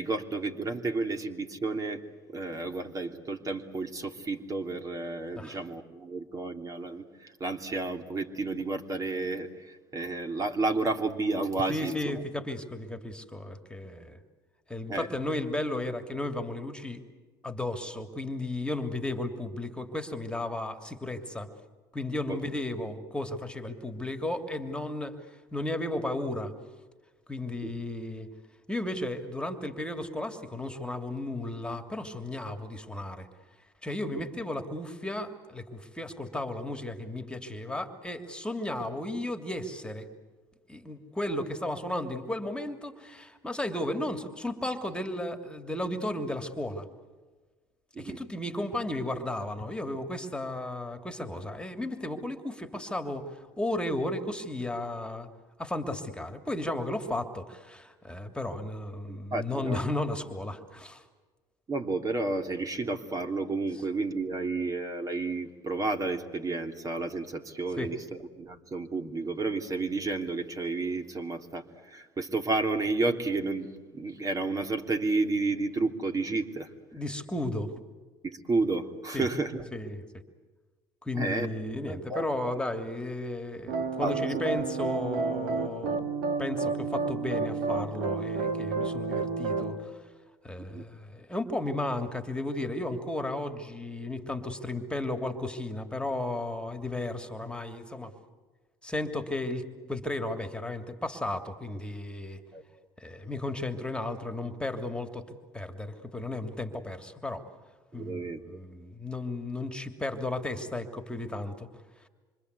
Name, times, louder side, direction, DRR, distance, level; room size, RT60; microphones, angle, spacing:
voice 1, 0.0-2.0 2.3-12.2 14.9-15.1 22.3-22.4 27.6-27.7 47.9-48.2 59.1-59.8 61.7-68.0 68.4-76.7 78.2-79.7 81.1-81.5 81.9-82.2 84.0-84.4 90.7-90.9 102.5-102.6 107.9-108.4, right 3 dB, 30° right, 4 dB, 3.0 m, -31 dB
voice 2, 11.7-14.2 14.7-17.0 17.4-21.5 21.9-26.5 27.3-28.3 28.7-33.3 33.8-40.1 40.7-46.9 48.0-53.3 53.6-55.3 55.6-61.0 67.8-67.9 76.9-77.7 79.1-79.3 79.7-80.0 81.0-86.1 86.4-90.0 90.4-98.1 98.8-102.4 103.0-107.4 107.9-111.7, left 1 dB, 10° left, 6 dB, 2.9 m, -34 dB
sound 1, 83.7-89.7, right 4 dB, 80° right, 3.2 m, -30 dB
27.0 x 25.5 x 8.3 m, 1.3 s
hypercardioid pair, 75°, 11 cm